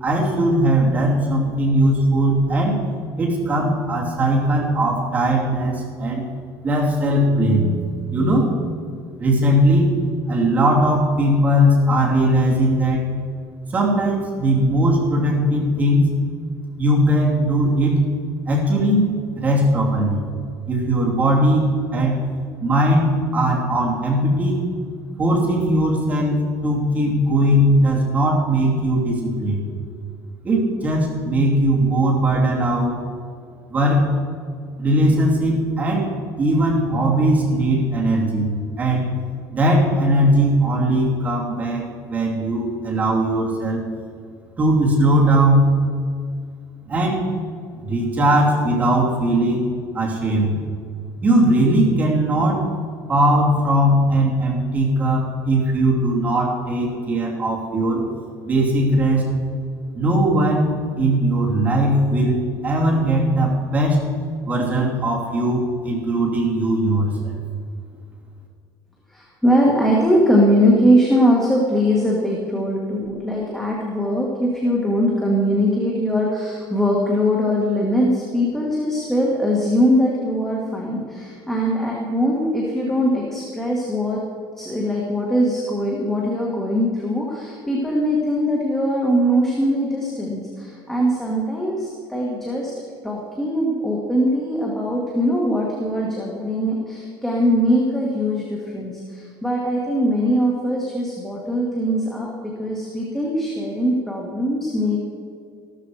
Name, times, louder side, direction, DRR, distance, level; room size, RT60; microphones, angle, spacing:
voice 1, 0.0-2.8 3.2-6.3 6.6-8.5 9.2-9.9 10.3-13.0 13.7-16.2 16.8-18.0 18.5-19.1 19.3-20.3 20.7-22.2 22.6-24.6 25.2-26.4 26.6-29.6 30.4-33.0 33.7-34.1 34.8-36.1 36.4-39.1 39.5-43.8 44.6-45.8 46.9-47.5 47.7-49.6 49.9-50.5 51.2-52.6 53.1-58.1 58.4-59.3 59.9-64.1 64.4-67.4, right 1 dB, 20° right, -3 dB, 2.8 m, -19 dB
voice 2, 69.1-84.2 84.6-92.7 93.0-105.0, equal, 5° left, -3 dB, 1.5 m, -21 dB
13.5 x 13.0 x 4.8 m, 2.2 s
cardioid pair, 175°, 8 cm